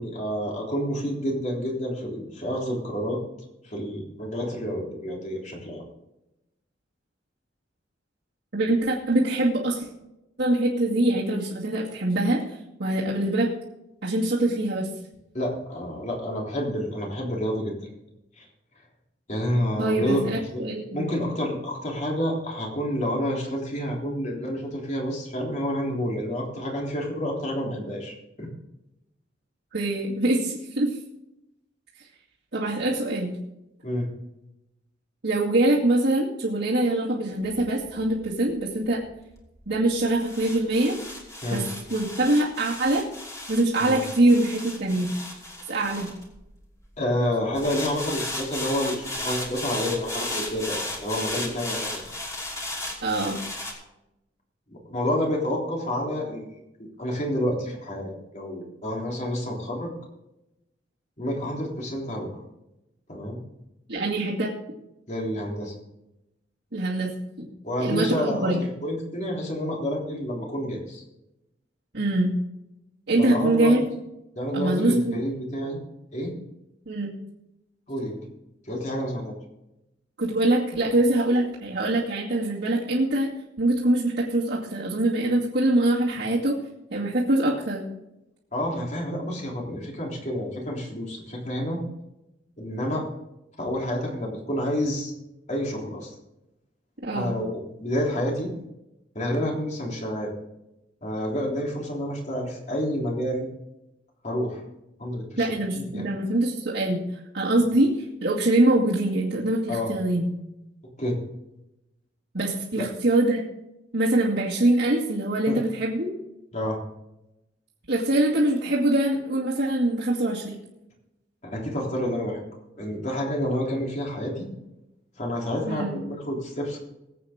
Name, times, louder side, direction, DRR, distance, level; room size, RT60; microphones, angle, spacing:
voice 1, 0.0-3.2 3.6-5.8 15.3-17.7 18.4-18.5 19.3-20.6 20.9-28.5 33.8-34.1 41.4-41.6 43.8-44.0 47.0-52.1 54.7-56.6 57.0-59.9 61.2-62.3 63.1-63.4 65.1-65.7 67.6-68.5 68.8-71.0 73.2-73.8 74.4-75.8 76.1-76.3 77.9-78.2 78.7-79.4 88.5-91.8 92.6-93.0 93.6-95.1 95.5-96.1 97.1-98.5 99.2-100.3 101.0-103.5 104.2-104.6 105.0-105.5 105.7-106.1 109.7-109.9 111.0-111.2 112.8-112.9 115.5-115.6 116.5-116.8 121.4-122.4 122.8-124.5 125.2-126.8, equal, 40° left, -1 dB, 3.5 m, -29 dB
voice 2, 8.5-9.9 10.4-13.5 14.0-14.9 19.8-21.3 29.7-31.0 32.5-33.4 35.2-39.0 39.7-41.0 41.5-43.0 43.5-45.1 45.7-46.1 53.0-53.4 63.9-64.5 66.7-67.1 67.4-67.5 67.8-68.7 71.9-72.3 73.1-73.8 74.5-75.2 76.9-77.1 80.2-83.3 83.6-86.6 86.9-87.9 97.0-97.3 105.4-107.0 107.3-110.3 112.3-113.5 113.9-116.1 117.9-120.6 125.7-126.0, right 1 dB, 65° right, -8 dB, 2.5 m, -24 dB
sound 1, 37.4-46.9 47.6-53.7, left 1 dB, 15° left, 2.9 m, -35 dB
21.5 x 8.5 x 3.7 m, 0.90 s
head